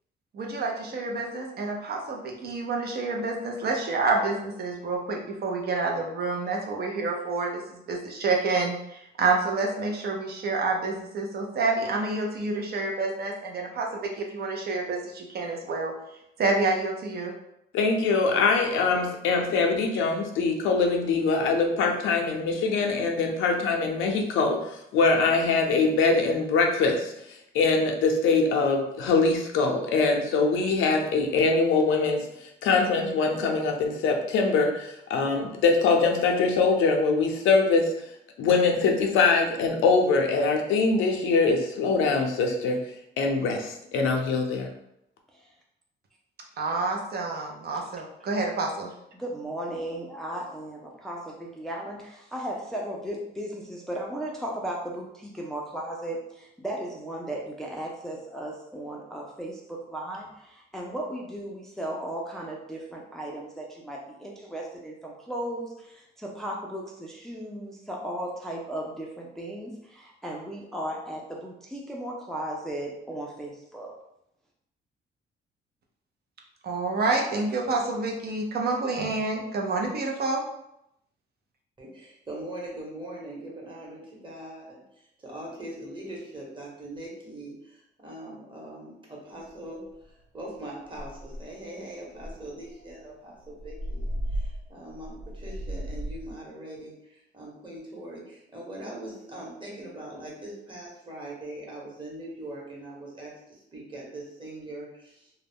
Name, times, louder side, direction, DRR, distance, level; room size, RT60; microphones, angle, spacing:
voice 1, 0.3-15.9 16.4-17.3 46.6-48.9 76.6-80.4, right 3 dB, 55° right, 1 dB, 0.6 m, -28 dB
voice 2, 17.7-32.2 32.6-37.9 38.4-42.8 43.2-44.7, left 4 dB, 90° left, 2 dB, 0.5 m, -23 dB
voice 3, 49.1-73.9, right 1 dB, ahead, -2 dB, 0.4 m, -36 dB
voice 4, 81.8-105.3, right 1 dB, 25° right, -3 dB, 1.1 m, -41 dB
sound 1, 89.5-89.6 90.0-90.2 90.5-90.6 90.9-91.6 92.2-96.3, equal, 70° right, 1.1 m, -35 dB
2.3 x 2.1 x 3.4 m, 0.80 s
cardioid pair, 90°, 20 cm